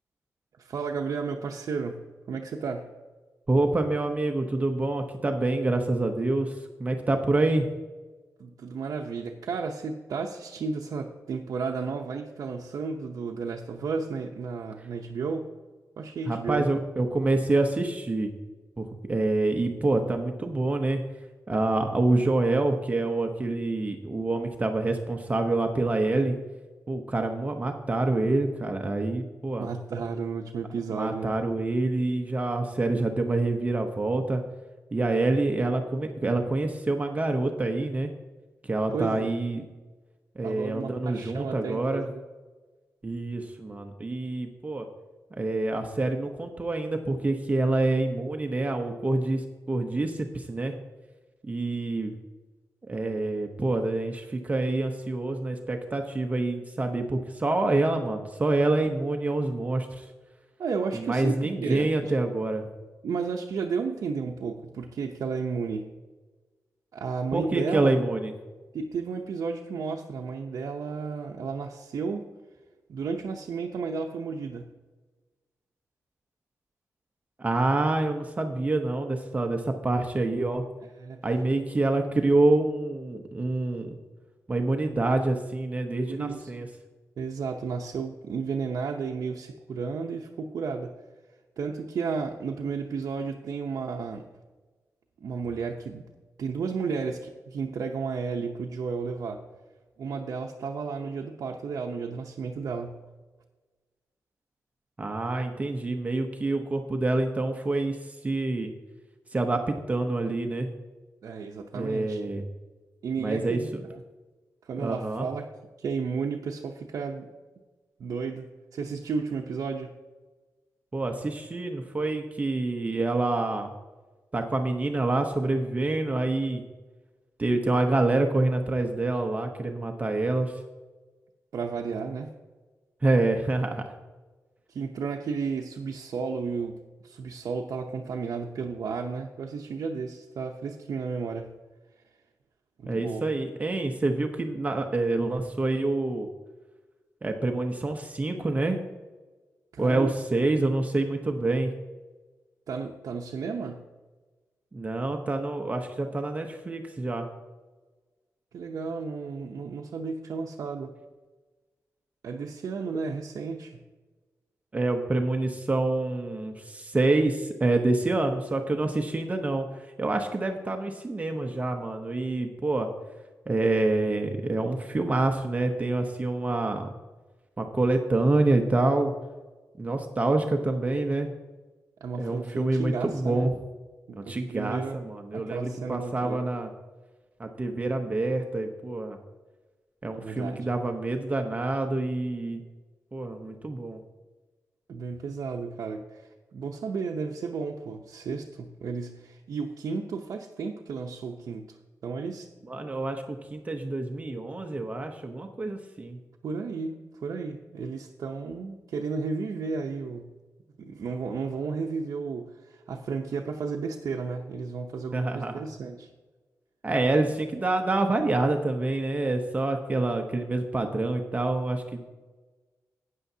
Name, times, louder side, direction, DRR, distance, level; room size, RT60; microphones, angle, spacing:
voice 1, 0.6-2.9 8.4-15.5 16.0-16.7 29.6-31.3 38.9-39.3 40.4-42.2 60.6-62.2 63.0-65.9 66.9-68.0 68.7-72.3 72.9-74.6 81.0-81.2 86.1-86.6 87.2-90.9 91.6-94.3 95.2-96.1 96.4-99.4 100.0-103.0 111.2-112.2 113.0-114.0 114.6-115.5 115.8-117.3 118.0-120.0 131.5-132.3 134.7-136.8 137.0-141.5 142.8-143.2 149.7-150.1 152.7-153.8 158.5-161.0 162.2-163.8 182.0-183.5 184.1-185.0 185.3-186.5 190.2-190.7 194.9-201.8 202.0-202.5 206.4-210.3 210.8-216.1, right 5 dB, 75° right, 0 dB, 0.7 m, -33 dB
voice 2, 3.5-7.7 16.3-18.3 18.8-21.0 21.5-26.4 26.9-29.7 30.9-34.4 34.9-38.1 38.6-39.6 40.4-42.1 43.0-44.9 45.4-50.7 51.4-52.1 52.9-60.1 60.9-62.6 67.3-68.3 77.4-80.6 81.2-83.9 84.5-86.7 105.0-108.7 109.3-110.7 111.7-112.4 113.2-113.6 114.8-115.3 120.9-123.7 124.3-126.6 127.4-130.5 133.0-133.8 142.9-146.3 147.2-148.8 149.8-151.7 154.7-157.3 164.7-169.7 170.0-172.9 173.5-176.9 177.6-179.1 179.8-181.3 182.2-183.5 184.2-186.7 187.4-189.2 190.0-192.6 193.1-194.0 202.7-206.2 215.1-215.6 216.8-222.1, right 2 dB, 25° right, 4 dB, 0.8 m, -27 dB
12.5 x 9.2 x 2.7 m, 1.3 s
wide cardioid pair, 130°, 6 cm